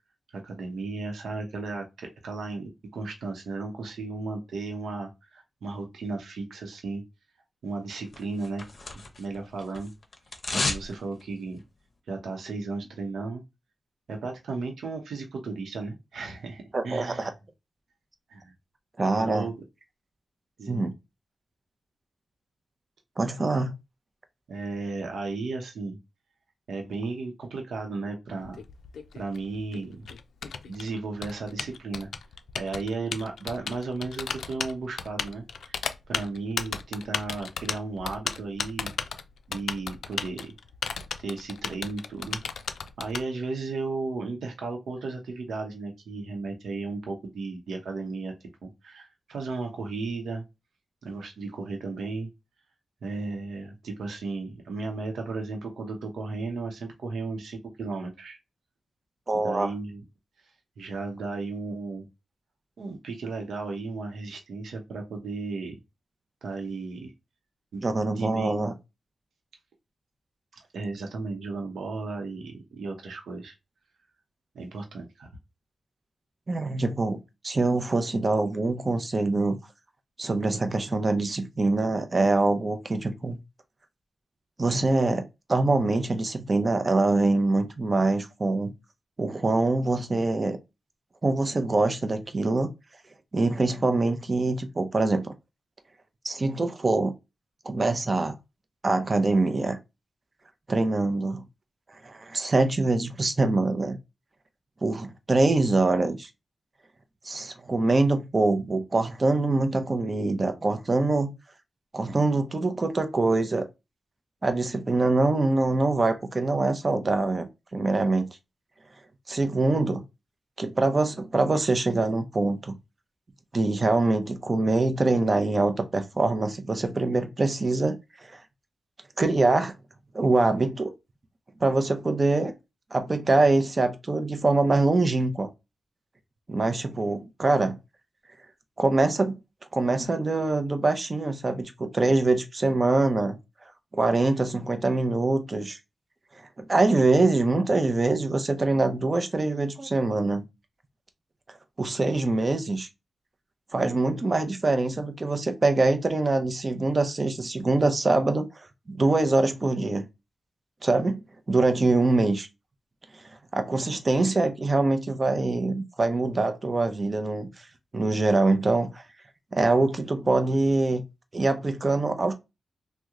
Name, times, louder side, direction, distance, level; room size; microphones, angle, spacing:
voice 1, 0.4-7.0 7.6-8.6 9.2-9.9 10.5-11.6 12.1-13.4 14.1-17.3 18.3-18.5 19.1-19.5 20.6-20.9 24.5-26.0 26.7-28.6 29.1-30.0 30.7-32.1 32.5-38.9 39.5-40.5 41.2-42.4 43.0-48.3 48.6-50.4 51.0-52.3 53.0-58.4 59.3-60.0 60.8-62.1 62.8-65.8 66.4-67.1 67.7-68.7 70.6-73.5 74.5-75.3, right 3 dB, 90° right, 0.7 m, -34 dB
sound 1, 8.1-9.4 9.6-10.9 11.2-11.3, left 3 dB, 45° left, 0.7 m, -31 dB
voice 2, 16.7-17.3 19.0-19.5 20.7-20.9 23.2-23.7 59.3-59.7 67.8-68.7 76.5-79.6 80.2-83.4 84.6-88.7 89.2-90.6 91.2-92.7 93.3-95.3 96.2-97.1 97.6-98.4 98.8-99.8 100.7-101.4 102.0-104.0 104.8-106.3 107.2-111.3 111.9-113.7 114.4-118.3 119.3-120.0 120.6-122.7 123.5-128.0 128.3-128.4 129.2-129.7 130.1-130.9 131.6-132.5 132.9-135.5 136.5-137.8 138.8-139.3 139.7-143.4 143.9-145.8 146.6-150.4 151.8-152.9 153.7-158.5 158.9-160.0 160.8-161.2 161.5-162.5 163.5-167.5 167.9-168.9 169.5-171.0 171.3-172.3, right 2 dB, 35° right, 0.6 m, -24 dB
Typing, 28.4-43.2, left 6 dB, 85° left, 0.3 m, -34 dB
2.9 x 2.1 x 3.6 m
wide cardioid pair, 120°, 0 cm